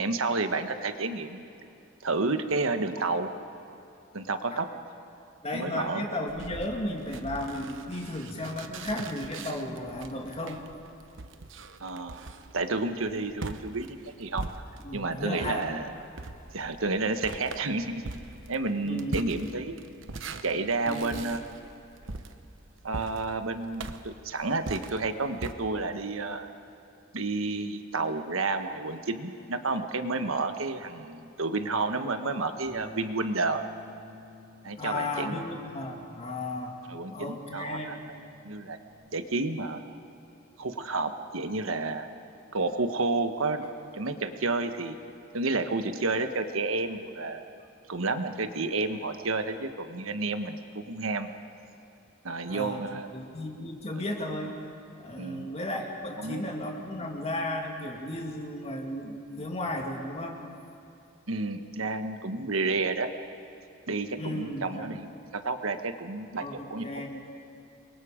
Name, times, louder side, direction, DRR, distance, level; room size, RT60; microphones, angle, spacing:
voice 1, 0.0-1.4 2.0-3.3 4.1-4.7 5.5-6.1 11.8-12.2 12.5-14.4 14.9-15.9 16.5-18.1 18.5-19.7 20.4-21.4 22.8-26.5 27.1-33.7 34.6-35.4 36.9-38.0 38.4-38.8 39.1-39.8 40.6-42.1 42.5-43.6 43.9-45.0 45.3-47.4 47.9-51.3 52.2-53.1 53.9-54.0 55.2-55.5 56.2-56.5 61.3-63.1 63.9-66.4 66.7-66.9, right 3 dB, 85° right, 8 dB, 1.3 m, -30 dB
voice 2, 5.4-10.6 14.8-15.6 18.9-19.2 20.8-21.2 34.8-36.8 37.1-38.0 52.5-52.8 53.1-54.6 55.0-60.4 64.2-65.0 66.4-67.2, left 1 dB, 30° left, 1 dB, 2.3 m, -34 dB
sound 1, 6.3-15.0 15.4-25.5, right 3 dB, 65° right, 1.0 m, -41 dB
Bass guitar, 32.7-38.9, left 2 dB, ahead, 3.5 m, -52 dB
29.0 x 23.0 x 5.1 m, 2.8 s
head